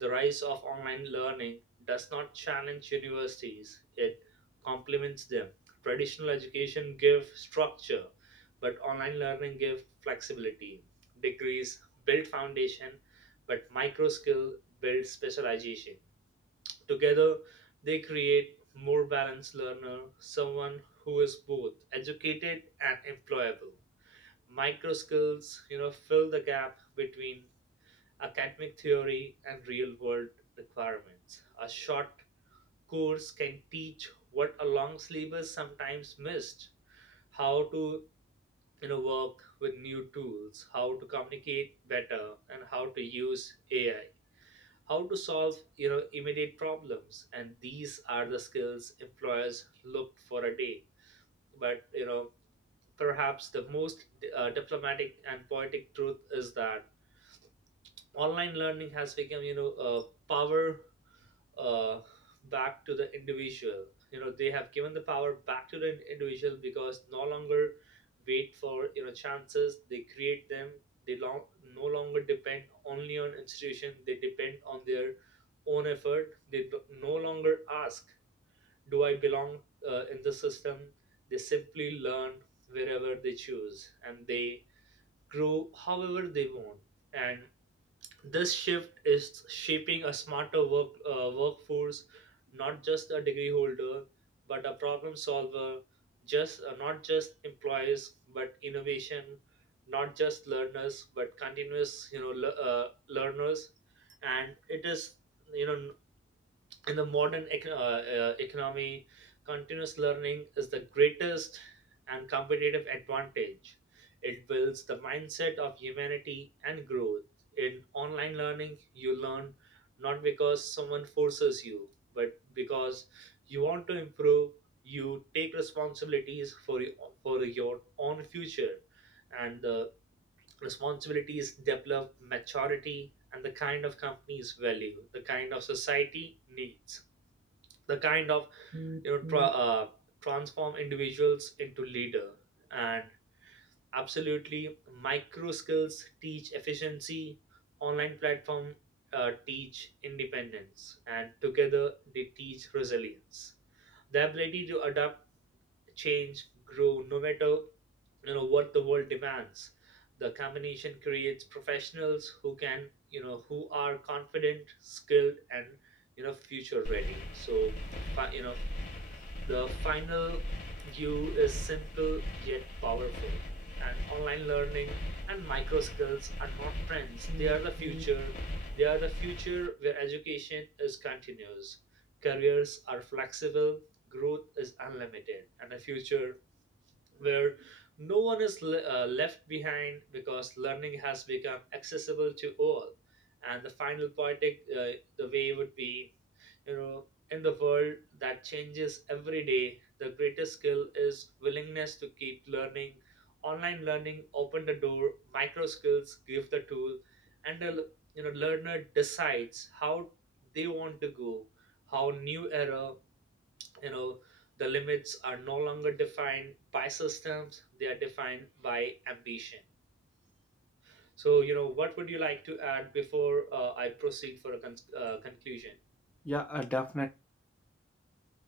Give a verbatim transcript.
The rise of online learning does not challenge universities, it complements them. Traditional education gives structure, but online learning gives flexibility. Degrees build foundation, but micro skill builds specialization. Together, they create more balanced learner, someone who is both educated and employable. Micro skills, you know, fill the gap between academic theory and real world requirements. A short course can teach what a long syllabus sometimes missed: how to, you know, work with new tools, how to communicate better, and how to use A I, how to solve, you know, immediate problems. And these are the skills employers look for a day. But you know, perhaps the most uh, diplomatic and poetic truth is that online learning has become, you know, a power uh, back to the individual. You know, they have given the power back to the individual because no longer wait for, you know, chances, they create them. They long, no longer depend only on institution, they depend on their own effort. They do- no longer ask, do I belong uh, in the system? They simply learn wherever they choose, and they grow however they want. And this shift is shaping a smarter work uh, workforce, not just a degree holder, but a problem solver. Just uh, not just employees, but innovation. Not just learners, but continuous, you know, le- uh, learners. And it is, you know, in the modern econ- uh, uh, economy, continuous learning is the greatest and competitive advantage. It builds the mindset of humanity and growth. In online learning, you learn not because someone forces you, but because you want to improve. You take responsibilities for your, for your own future, and the responsibilities develop maturity and the kind of companies value, the kind of society needs, the kind of, you know, tra- uh, transform individuals into leader. And absolutely, micro skills teach efficiency, online platform uh, teach independence, and together they teach resilience, the ability to adapt, change, grow no matter, you know, what the world demands. The combination creates professionals who can, you know, who are confident, skilled, and, you know, future ready. So fi- you know, the final view is simple yet powerful. And online learning and micro skills are not trends, they are the future. They are the future where education is continuous, careers are flexible, growth is unlimited, and a future where no one is le- uh, left behind because learning has become accessible to all. And the final poetic uh, the way would be, you know, in the world that changes every day, the greatest skill is willingness to keep learning. Online learning open the door, micro skills give the tool, and the, you know, learner decides how they want to go. How new era, you know, the limits are no longer defined by systems, they are defined by ambition. So, you know, what would you like to add before uh, I proceed for a con- uh, conclusion? Yeah, uh, definitely.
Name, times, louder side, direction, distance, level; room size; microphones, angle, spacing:
voice 1, 0.0-1.6 1.9-4.1 4.6-5.5 5.8-10.8 11.2-11.8 12.1-13.0 13.5-15.9 16.6-20.8 21.1-23.7 24.1-27.4 28.2-30.3 30.8-32.1 32.9-36.5 37.0-37.1 37.3-38.0 38.8-44.1 44.9-50.8 51.5-52.3 53.0-53.9 54.2-56.8 58.1-60.9 61.6-62.2 62.5-67.8 68.3-70.8 71.1-75.1 75.7-78.0 78.9-80.9 81.3-82.4 82.7-84.6 85.3-86.8 87.1-87.5 88.2-92.2 92.5-94.1 94.5-95.8 96.3-99.4 99.9-103.7 104.2-105.1 105.5-105.9 106.9-111.7 112.1-113.7 114.2-117.2 117.6-119.5 120.0-121.9 122.2-124.6 124.8-128.8 129.3-129.9 130.6-137.0 137.9-139.9 140.2-142.4 142.7-143.1 143.5-143.6 143.9-147.3 147.8-148.7 149.1-153.5 154.1-155.2 156.0-157.7 158.2-159.7 160.2-165.8 166.2-167.8 168.2-168.6 169.5-170.4 170.8-173.4 173.8-175.0 175.3-178.3 178.7-181.8 182.2-183.8 184.1-186.4 187.2-192.9 193.4-196.1 196.4-197.0 197.3-203.0 203.4-207.0 207.4-207.9 208.2-210.1 210.5-211.4 211.9-213.0 213.8-214.2 214.6-219.6 221.2-225.7, right 5 dB, 80° right, 0.5 m, -33 dB
sound 1, 166.8-179.7, equal, 45° left, 0.8 m, -38 dB
voice 2, 226.2-227.1, equal, 10° left, 0.5 m, -33 dB
3.1 x 2.0 x 2.3 m
head